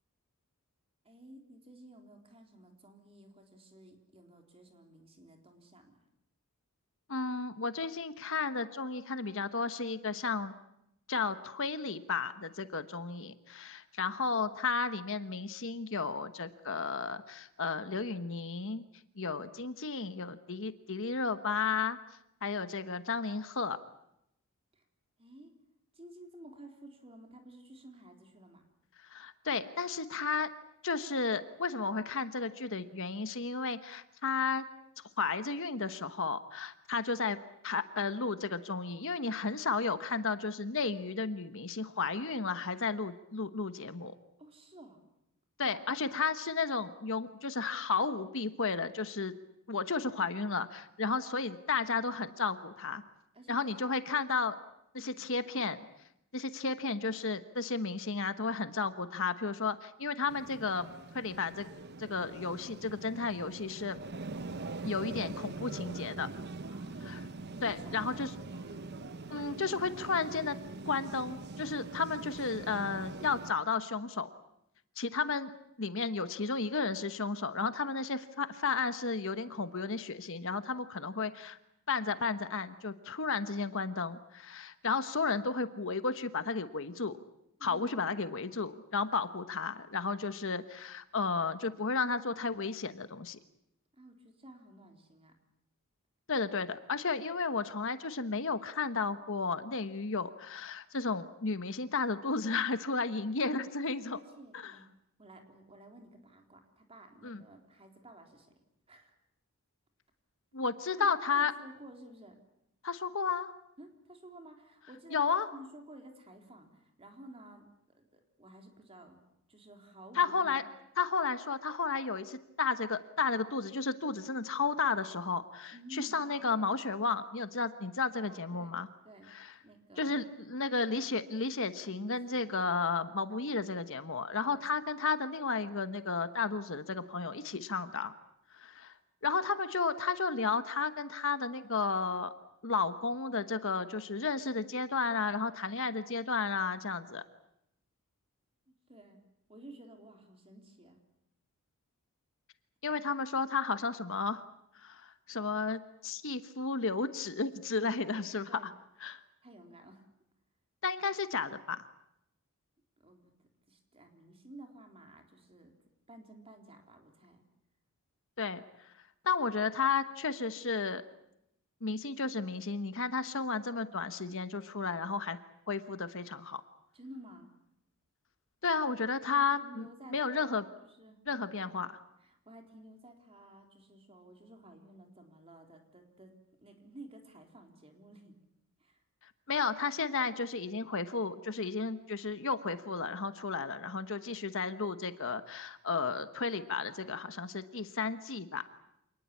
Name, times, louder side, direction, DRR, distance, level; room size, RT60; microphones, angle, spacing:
voice 1, 1.0-6.0 24.7-24.8 25.2-25.5 25.9-28.6 44.4-45.0 45.7-45.8 53.3-54.0 55.0-55.3 66.7-68.9 75.5-75.6 87.6-88.2 93.9-95.3 104.1-104.9 105.2-108.5 108.9-109.2 110.9-112.4 113.8-117.7 117.9-119.2 119.5-120.8 125.7-126.2 128.3-128.7 129.0-129.3 129.6-130.3 131.9-132.6 134.4-134.6 148.7-149.2 149.5-151.0 158.5-158.8 159.4-160.1 163.0-163.3 163.7-165.7 166.1-167.4 176.9-177.5 179.2-181.2 181.6-181.7 182.2-188.4 188.8-189.0, right 1 dB, 25° right, 4 dB, 3.8 m, -53 dB
voice 2, 7.1-10.5 11.1-18.8 19.2-22.0 22.4-23.8 29.1-30.5 30.8-34.6 35.2-37.4 37.6-44.1 45.6-49.3 49.7-53.0 53.5-54.6 54.9-55.8 56.3-61.7 62.0-64.0 64.8-66.3 67.1-67.2 67.6-68.3 69.3-70.6 70.9-74.3 75.0-75.5 75.8-81.6 81.9-87.2 87.6-93.4 96.3-104.2 104.6-104.7 107.2-107.4 110.5-111.5 112.8-113.5 115.1-115.5 120.2-120.6 121.0-128.9 129.3-129.5 130.0-138.1 138.5-138.9 139.2-142.3 142.6-147.2 152.8-154.4 154.8-158.7 159.0-159.2 160.8-161.8 168.4-168.6 169.2-171.0 171.8-175.4 175.7-176.6 178.6-179.9 180.1-180.7 181.3-181.9 189.5-198.6, left 4 dB, 60° left, 11 dB, 1.2 m, -33 dB
sound 1, 60.3-73.5, right 3 dB, 50° right, 0.9 m, -43 dB
27.0 x 19.5 x 8.5 m, 0.79 s
head